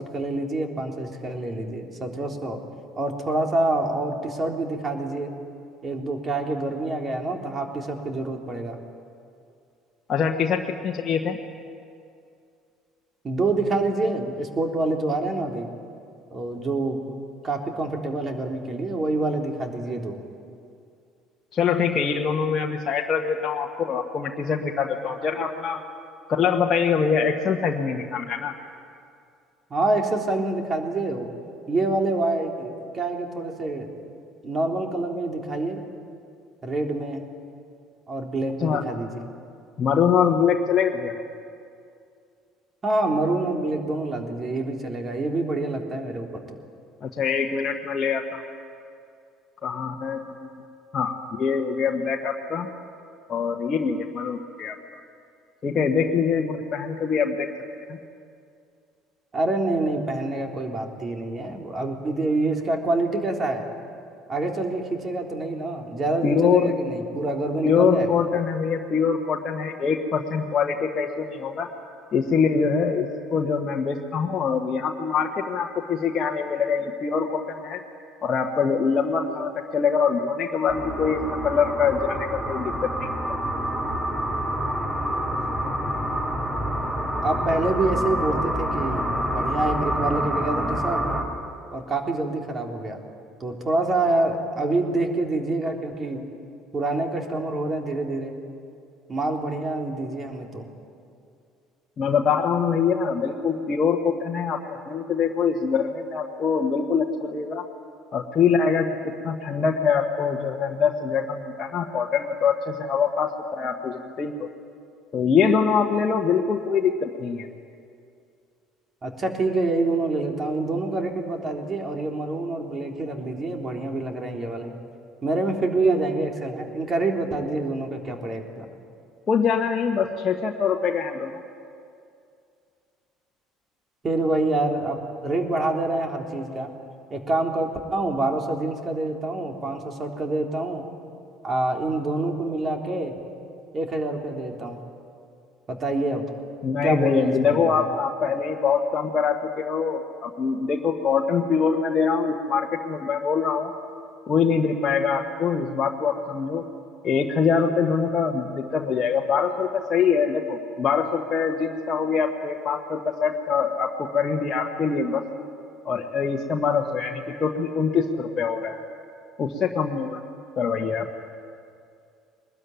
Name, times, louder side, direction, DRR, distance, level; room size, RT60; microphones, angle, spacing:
voice 1, 0.0-2.6 3.0-5.3 5.8-8.8 13.2-15.7 16.3-17.0 17.4-20.2 29.7-31.3 31.7-33.9 34.4-35.9 36.6-37.2 38.1-39.2 42.8-46.6 59.3-63.7 64.3-68.1 87.2-91.0 91.7-93.0 93.4-96.2 96.7-98.3 99.1-100.7 119.0-124.7 125.2-128.7 134.0-136.7 137.1-140.8 141.4-143.1 143.7-144.8 145.7-146.2 146.8-147.8, right 2 dB, 30° right, 2 dB, 3.6 m, -26 dB
voice 2, 10.1-11.4 21.5-25.8 26.3-28.5 38.6-38.8 39.8-41.1 47.0-48.2 49.6-50.5 50.9-52.7 53.3-54.8 55.6-57.5 57.9-58.0 66.2-66.8 67.6-71.7 72.1-77.8 78.2-83.1 102.0-104.6 104.9-107.6 108.1-108.9 109.2-114.5 115.1-117.5 129.3-131.4 146.6-153.7 154.3-156.6 157.0-165.2 165.8-168.8 169.4-170.2 170.6-171.1, left 6 dB, 40° left, 0 dB, 1.5 m, -24 dB
sound 1, 80.7-91.2, equal, 15° right, 4.8 m, -27 dB
22.5 x 20.5 x 9.3 m, 2.4 s
figure-of-eight pair, 55°, 0 cm